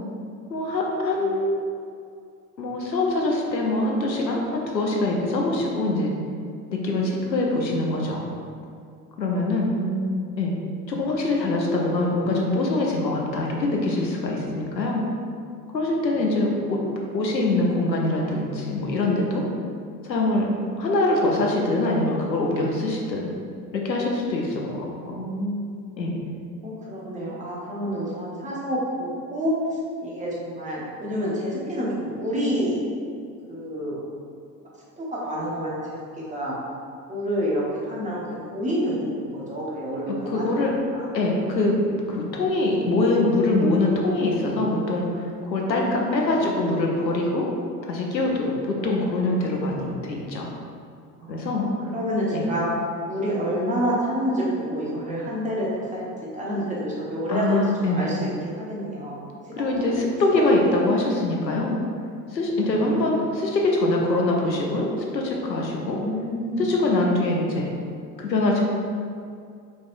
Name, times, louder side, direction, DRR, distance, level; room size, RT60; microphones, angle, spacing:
voice 1, 0.5-1.5 2.6-6.1 6.7-8.3 9.2-9.7 10.4-10.5 10.9-15.0 15.7-16.8 17.1-19.4 20.0-20.5 20.8-23.3 23.7-25.2 26.0-26.1 40.3-40.7 41.1-47.5 47.9-50.5 51.3-51.6 52.3-52.4 57.3-58.1 59.6-61.8 62.3-66.0 66.6-67.7 68.2-68.6, left 2 dB, 85° left, -1 dB, 0.8 m, -23 dB
voice 2, 9.5-10.3 16.1-16.5 24.8-25.7 26.6-32.8 33.5-34.0 35.0-36.6 37.1-38.2 38.5-40.6 40.9-41.1 45.7-46.5 51.2-52.7 53.0-56.0 56.3-59.2 59.8-60.2 62.7-62.9 65.9-66.6, equal, 15° right, -6 dB, 1.1 m, -28 dB
5.2 x 3.4 x 2.5 m, 2.3 s
figure-of-eight pair, 70°, 50 cm